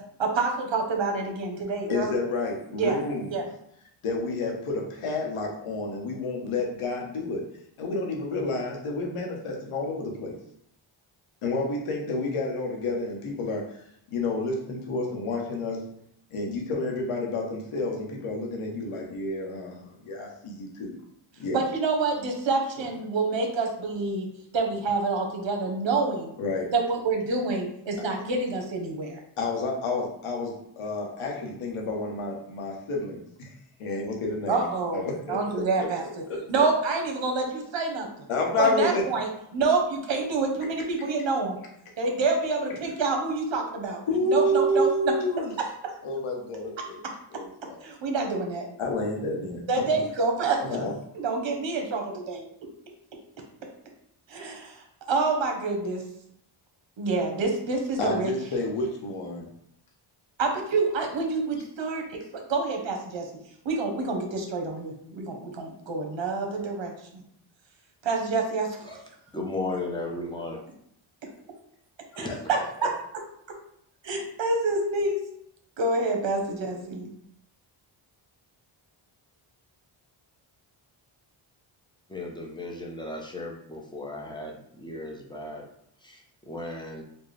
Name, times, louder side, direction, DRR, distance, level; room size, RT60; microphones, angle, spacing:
voice 1, 0.2-2.1 2.7-3.0 3.3-3.4 21.5-24.3 24.5-26.3 26.7-29.2 34.5-38.3 38.6-41.6 42.0-44.0 44.3-45.1 45.6-45.7 47.8-48.7 49.7-50.8 51.1-52.5 54.3-56.0 57.0-58.3 60.4-63.3 63.6-67.2 68.0-69.0 72.2-72.9 74.0-75.2 75.8-77.1, right 3 dB, 60° right, 2 dB, 1.0 m, -27 dB
voice 2, 1.9-3.4 4.0-7.4 7.8-10.4 11.4-13.6 14.1-15.8 16.3-20.9 21.4-21.6 26.4-26.7 29.4-33.5 33.8-34.6 34.9-35.6 36.0-36.4 38.3-39.0 44.1-45.5 46.0-47.0 47.3-47.8 48.8-49.9 50.7-50.9 58.0-59.5 72.3-72.4, left 2 dB, 85° left, 0 dB, 1.1 m, -29 dB
voice 3, 69.3-70.6 72.2-72.4 82.1-85.7 86.0-87.0, left 2 dB, 10° left, -1 dB, 0.7 m, -35 dB
4.3 x 2.2 x 3.3 m, 0.72 s
cardioid pair, 90°, 50 cm